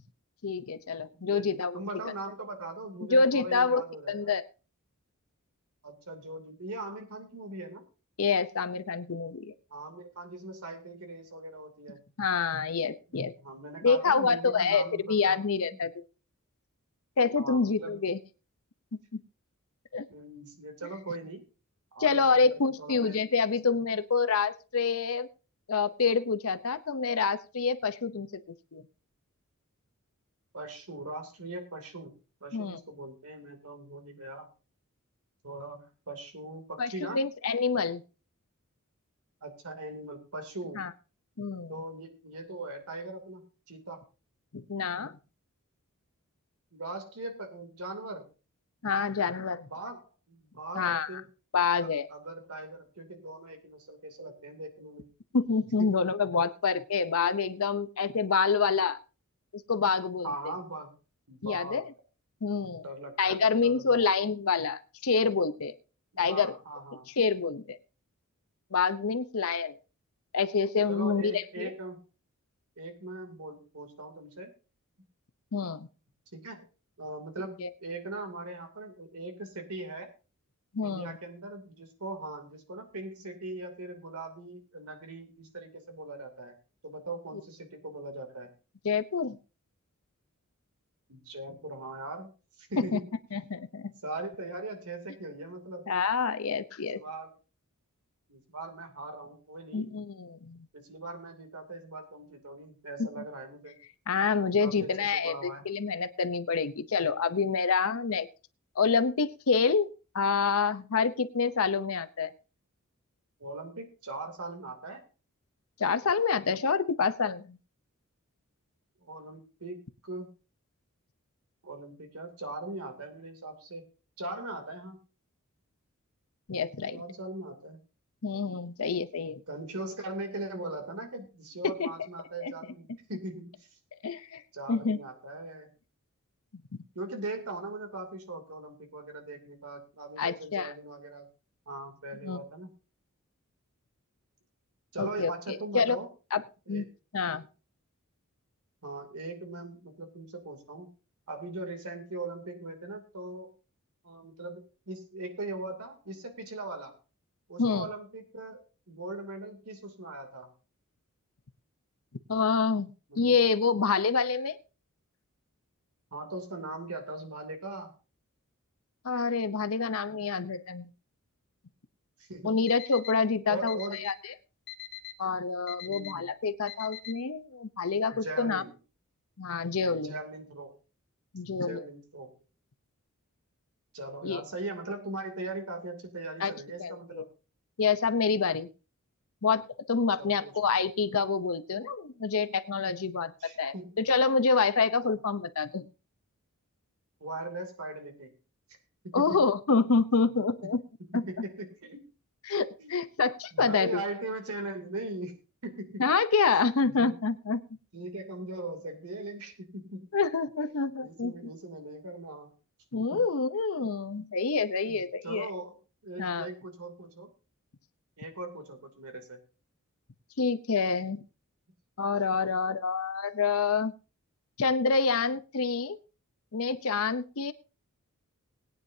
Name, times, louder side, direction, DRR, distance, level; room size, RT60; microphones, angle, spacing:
voice 1, 0.4-1.8 3.1-3.8 4.1-4.4 8.2-9.5 12.2-13.3 13.8-16.0 17.2-18.2 19.1-19.2 19.9-20.1 22.0-25.3 25.7-28.4 28.7-28.8 32.5-32.8 36.8-38.0 40.8-40.9 41.4-41.8 44.5-45.2 48.8-49.7 50.8-51.2 51.5-52.1 55.3-59.0 59.5-60.3 61.4-61.8 62.4-62.8 63.2-65.7 66.2-66.5 67.2-67.8 68.7-69.8 70.3-71.7 75.5-75.9 77.6-77.7 80.7-81.2 88.8-89.4 92.8-93.0 93.3-93.9 95.9-97.0 99.7-100.7 103.0-103.1 104.1-108.3 108.8-109.9 110.1-112.3 115.8-117.6 126.5-127.0 128.2-129.4 131.6-131.9 132.4-132.5 134.0-134.4 134.7-135.0 140.2-140.7 142.2-142.4 145.0-146.0 146.3-146.4 146.7-146.9 147.1-147.4 157.6-157.9 162.3-162.9 163.2-164.6 169.0-170.9 172.4-173.8 174.0-174.1 175.2-178.6 179.4-180.2 181.3-181.8 184.2-184.4 186.4-186.5 186.8-187.2 187.8-188.7 189.4-193.3 193.6-195.9 199.1-200.8 201.1-201.2 202.5-204.0 206.0-207.6 210.1-211.3 212.9-215.5 216.2-216.5 220.4-221.2 222.0-223.9 224.6-226.0 226.5-227.5, left 5 dB, 70° left, 12 dB, 0.8 m, -27 dB
voice 2, 1.1-4.3 5.8-7.8 9.7-12.0 13.1-15.4 15.7-15.8 17.4-18.0 20.1-21.4 21.9-23.8 30.5-32.1 32.4-34.5 35.4-37.3 39.4-40.8 41.7-43.4 43.7-44.0 46.7-48.3 49.6-51.3 51.8-55.1 55.8-55.9 60.2-61.0 61.3-61.8 62.8-64.1 66.3-67.1 70.9-72.0 72.8-74.5 76.4-76.7 77.0-80.1 80.8-86.6 86.8-88.5 91.1-92.3 92.6-93.1 94.0-95.9 96.9-97.3 98.3-100.0 100.7-103.8 104.6-105.7 113.4-115.0 119.0-120.3 121.6-123.8 124.2-125.0 126.9-127.8 129.5-133.7 134.5-135.7 136.9-141.3 141.7-142.7 144.9-146.1 146.7-146.9 148.8-150.9 151.3-153.5 154.0-157.0 157.5-160.5 163.1-163.4 166.1-167.9 170.1-170.2 172.2-172.6 173.5-174.1 175.8-176.3 177.9-178.7 179.9-180.8 181.4-182.3 183.9-187.3 190.2-190.5 193.4-194.0 195.0-195.1 197.2-198.3 199.0-199.4 201.3-202.0 202.8-203.0 203.5-205.3 205.6-206.0 206.8-207.1 207.9-210.2 210.6-212.5 213.1-213.2 214.8-215.8 216.0-217.3 218.2-219.4, right 2 dB, 90° right, 6 dB, 2.8 m, -40 dB
Alarm, 172.7-173.1 173.7-174.1 174.7-175.1 175.7-176.1 176.7-177.1, left 14 dB, 55° left, 1.1 m, -41 dB
20.0 x 9.6 x 2.7 m, 0.33 s
head